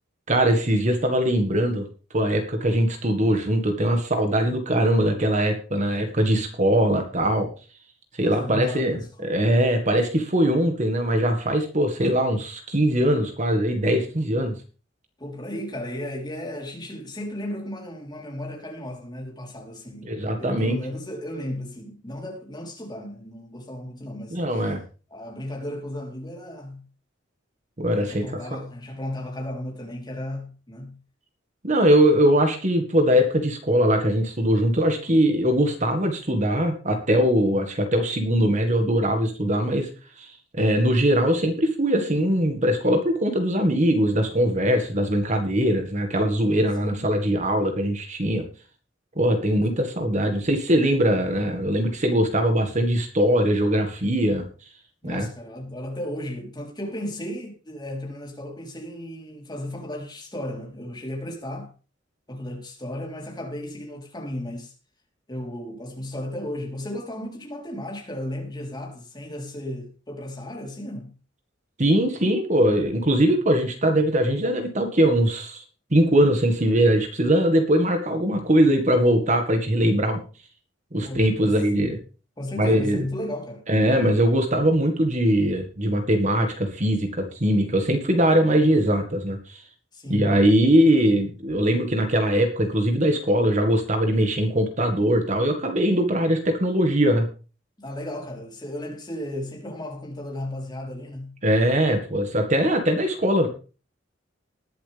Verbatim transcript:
Cara, esses dias estava lembrando, pô, a época que a gente estudou junto, eu tenho uma saudade do caramba daquela época, na época de escola, tal. Sei lá, Bom parece, demais. é, parece que foi ontem, né? Mas já faz, pô, sei lá, uns quinze anos, quase aí, dez, quinze anos. Pô, por aí, cara, e, é- e é- a gente sempre lembra com uma, uma memória carinhosa, né, do passado, assim. Eu, pelo Exatamente. menos, eu, eu lembro, assim. Não, da- não de estudar, né? Não gostava muito, não, mas Não, é, a brincadeira com os amigos era. pô, A era gente aprontava, sensacional. a gente aprontava cada uma também, que era, né? Não, eu, eu acho que, pô, da época de escola lá que a gente estudou junto, eu acho que eu gostava de estudar até o, acho que até o segundo médio eu adorava estudar, mas é, no geral, eu sempre fui assim para a escola por conta dos amigos, das conversas, das brincadeiras, né? Aquela zoeira lá na Sim. sala de aula que a gente tinha. Pô, tenho muita saudade. Não sei se você lembra, né? Eu lembro que você gostava bastante de história, geografia, Nossa, né? cara, eu adoro até hoje. Tanto que eu pensei, é, terminando a escola, eu pensei em fazer faculdade de História, né? Eu cheguei a prestar faculdade de História, mas acabei seguindo outro caminho, mas eu gosto muito de História até hoje. Você gostava muito de matemática, eu lembro de exatas, você ainda você foi para essa área, assim, né? Sim, sim, pô. Inclusive, pô, a gente tá, deve, a gente já deve estar o quê? Uns cinco anos sem se ver. A gente precisa depois marcar alguma coisa aí para voltar, para a gente relembrar os Pô, tempos aí mas de. com certeza, vai ser Mas muito legal, cara. É, mas eu gostava muito de, de matemática, física, química. Eu sempre fui da área mais de exatas, né? E Sim. aí, eu lembro que naquela época, inclusive da escola, eu já gostava de mexer em computador e tal. E eu acabei indo para a área de tecnologia, né? Ah, legal, cara. Você- eu lembro que você sempre arrumava o computador da rapaziada ali, né? É, pô, até, até da escola.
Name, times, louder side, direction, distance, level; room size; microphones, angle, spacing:
voice 1, 0.3-1.9 2.1-7.5 8.2-14.5 20.0-20.8 24.3-24.8 27.8-28.2 28.5-28.6 31.6-39.9 40.2-48.5 49.2-54.5 55.0-55.3 71.8-75.6 75.9-80.2 80.9-82.0 82.6-83.0 83.7-89.6 90.1-97.3 101.4-103.5, equal, 40° right, 1.8 m, -21 dB
voice 2, 8.2-9.3 15.2-20.1 20.4-24.7 25.1-26.8 27.9-31.0 46.8-47.1 55.0-61.7 62.3-64.7 65.3-71.1 81.0-81.6 82.4-83.6 89.9-90.4 97.8-101.4, left 1 dB, 20° left, 3.7 m, -34 dB
20.5 x 7.8 x 3.5 m
head